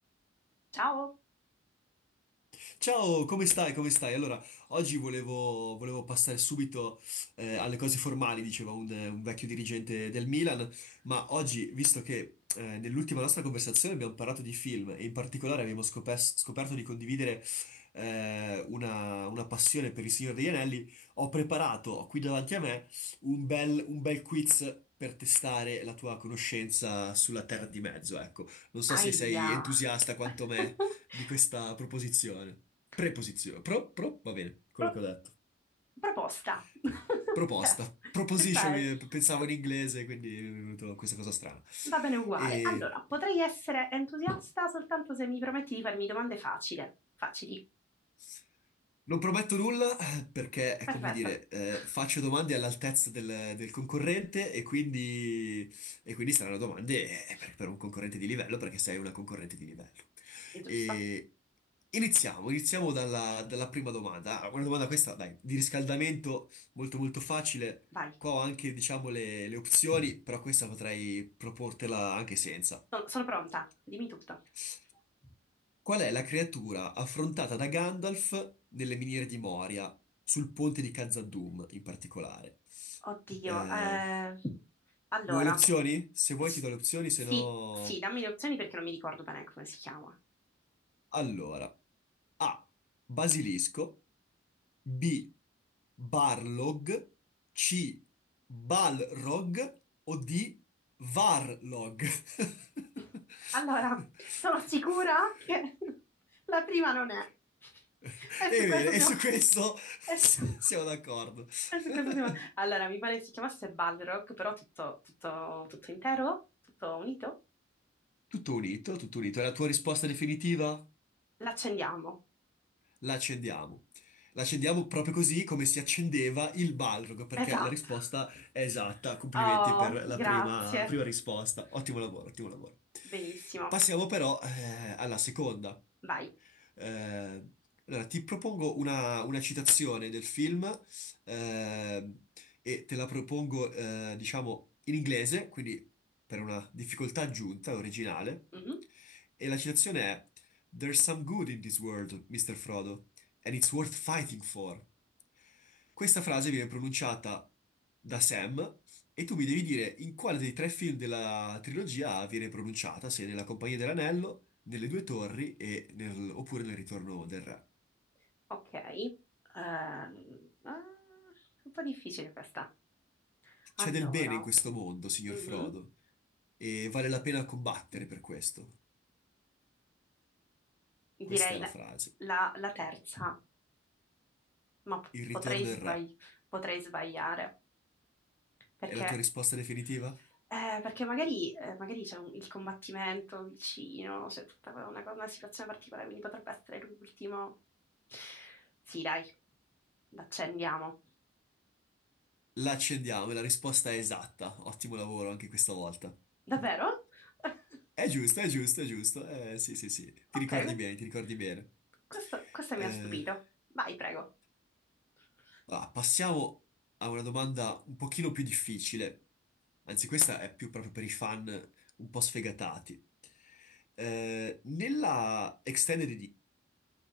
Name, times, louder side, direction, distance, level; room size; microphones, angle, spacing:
voice 1, 0.7-1.1 28.9-29.8 30.8-31.4 34.8-34.9 36.0-37.4 37.6-37.7 38.5-38.8 41.8-46.9 47.2-47.6 50.9-51.3 51.7-51.9 60.3-60.8 67.9-68.1 72.9-74.4 83.0-84.5 85.1-85.6 86.5-86.6 87.3-87.4 87.8-90.1 103.5-105.7 106.5-107.3 107.6-107.7 108.2-109.1 110.1-110.5 111.7-114.9 115.2-116.4 116.8-117.3 121.4-122.1 127.4-128.0 129.3-130.9 133.0-133.7 136.0-136.3 148.5-148.8 168.7-169.1 169.5-170.4 170.6-171.3 171.7-172.7 173.5-174.4 175.3-175.7 181.2-181.7 182.2-183.3 184.9-185.0 185.4-187.5 188.8-189.1 190.5-197.5 198.1-198.6 198.9-199.3 200.1-200.9 206.5-207.6 210.5-210.7 212.1-213.4 213.7-214.3, left 1 dB, 10° left, 0.9 m, -35 dB
voice 2, 2.5-30.7 31.1-32.6 33.0-35.2 37.4-37.9 38.1-41.9 42.4-42.8 48.2-48.4 49.1-59.9 60.2-61.2 61.9-67.8 68.2-72.8 74.6-74.8 75.9-79.9 80.3-83.0 83.5-84.0 85.3-87.9 91.1-91.7 92.4-92.6 93.1-93.9 94.9-95.3 96.0-97.1 97.6-98.0 98.5-99.8 100.1-100.6 101.0-103.0 103.3-103.6 104.3-104.4 108.0-112.4 118.3-120.8 123.0-123.8 124.0-135.8 136.8-137.5 137.9-144.6 144.9-145.8 146.3-148.4 149.0-150.2 150.7-153.0 153.4-154.8 156.0-157.4 158.0-158.7 159.2-164.4 164.7-167.6 173.8-175.9 176.6-178.7 181.3-182.1 185.1-186.0 188.9-190.2 202.6-206.1 208.0-211.6 212.2-212.3 212.8-213.2 215.7-216.5 217.0-219.1 219.9-221.7 222.0-223.0 223.4-226.3, left 5 dB, 45° left, 0.5 m, -34 dB
4.9 x 3.3 x 2.5 m
head